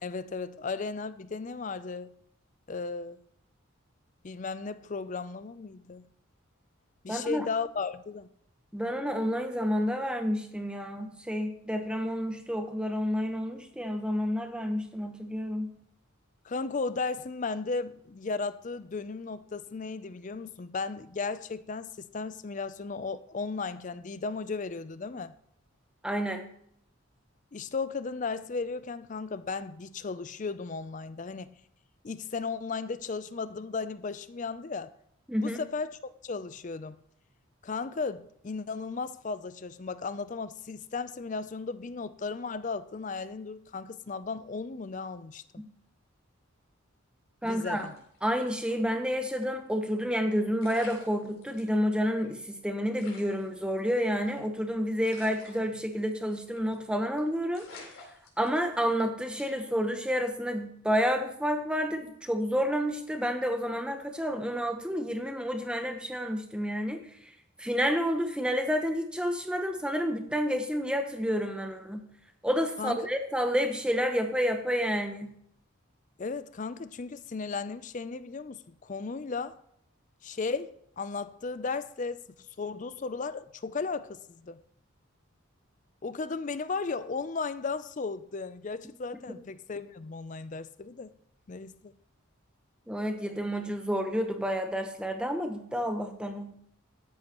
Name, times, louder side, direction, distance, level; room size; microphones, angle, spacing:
voice 1, 0.0-2.1 2.7-3.2 4.2-6.1 7.0-8.3 16.4-25.3 27.5-31.6 32.0-34.9 35.4-37.0 37.6-45.6 47.4-47.9 72.8-73.1 76.2-79.6 80.2-82.2 82.6-84.6 86.0-91.1 91.5-91.9, left 4 dB, 35° left, 0.4 m, -35 dB
voice 2, 7.1-7.5 8.7-15.7 26.0-26.4 35.3-35.6 45.6-45.7 47.4-47.9 48.2-57.7 58.4-67.0 67.6-72.1 72.4-75.3 92.9-96.5, equal, 5° right, 1.0 m, -30 dB
sound 1, 47.6-48.8 49.1-49.2 50.2-50.3 50.6-51.7 52.2-52.3 52.5-52.6 53.0-54.5 55.0-56.3 56.6-56.9 57.2-57.3 57.5-58.9 59.4-59.7, left 3 dB, 70° left, 4.0 m, -50 dB
13.5 x 10.5 x 3.0 m
head